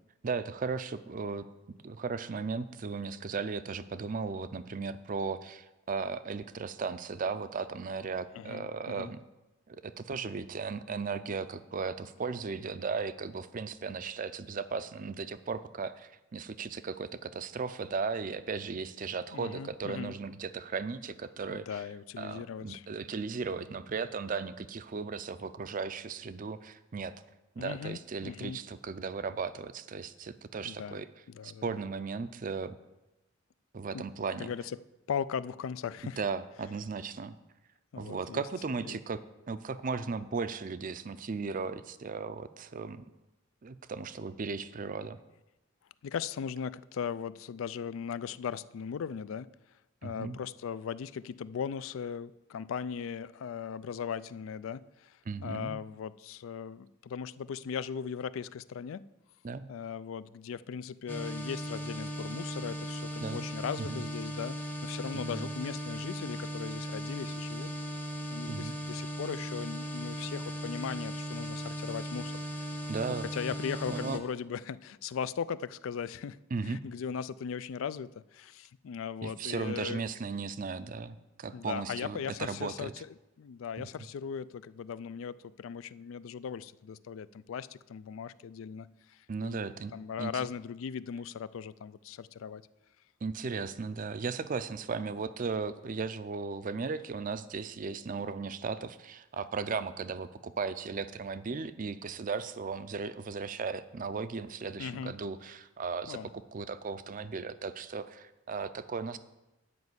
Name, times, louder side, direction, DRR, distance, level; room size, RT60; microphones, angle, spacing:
voice 1, 0.2-1.5 1.8-9.2 9.7-21.8 22.2-27.2 27.6-31.1 31.4-32.8 33.7-34.5 36.2-37.4 38.0-39.2 39.5-43.0 43.6-45.2 50.0-50.4 55.3-55.8 59.4-59.7 63.2-63.5 63.8-64.1 65.1-65.5 68.5-68.7 72.9-73.3 73.9-74.2 76.5-76.9 79.2-82.9 83.8-83.9 89.3-89.9 90.2-90.3 93.2-109.2, right 4 dB, 40° right, 13 dB, 0.4 m, -36 dB
voice 2, 8.3-9.1 19.3-20.2 21.5-22.9 27.6-28.6 30.6-31.0 31.3-31.8 33.9-34.0 34.4-34.7 35.1-36.2 37.9-38.4 38.8-39.0 46.0-49.5 50.0-59.0 59.7-67.7 68.3-72.4 73.3-76.4 76.6-80.0 81.5-83.1 83.4-92.6 93.4-93.7 104.8-105.1 106.1-106.3, left 7 dB, 75° left, 17 dB, 0.3 m, -38 dB
sound 1, 61.1-74.2, equal, 10° left, 0.7 m, -38 dB
9.4 x 5.3 x 7.9 m, 1.0 s
head